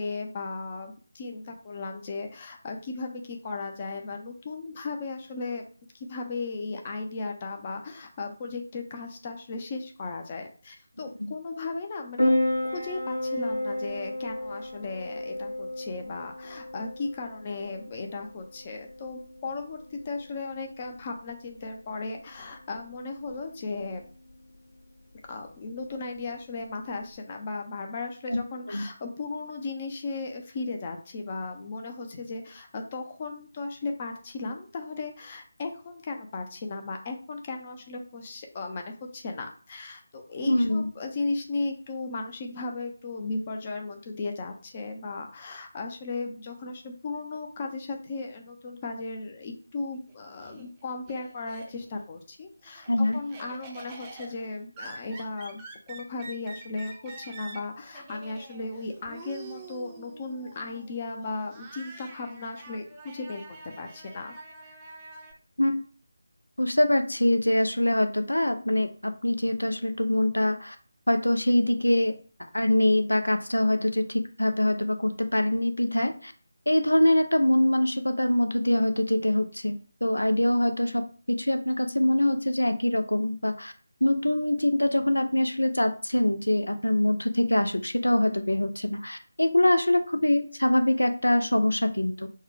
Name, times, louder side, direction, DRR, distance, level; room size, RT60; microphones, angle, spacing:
voice 1, 0.0-5.6 5.9-12.4 12.7-24.0 25.3-64.3, left 3 dB, 25° left, 4 dB, 0.6 m, -36 dB
Piano, 12.2-27.2, left 1 dB, 60° left, 1.7 m, -33 dB
voice 2, 40.4-40.9 52.9-53.2 65.6-65.7 66.6-70.8 71.1-72.1 72.5-76.3 76.7-79.8 80.0-83.7 84.0-92.3, left 1 dB, 80° left, 9 dB, 0.6 m, -24 dB
Laughter, 49.9-52.0 52.4-65.3, right 3 dB, 15° right, 0.7 m, -46 dB
6.4 x 2.3 x 3.3 m, 0.41 s
figure-of-eight pair, 160°, 0 cm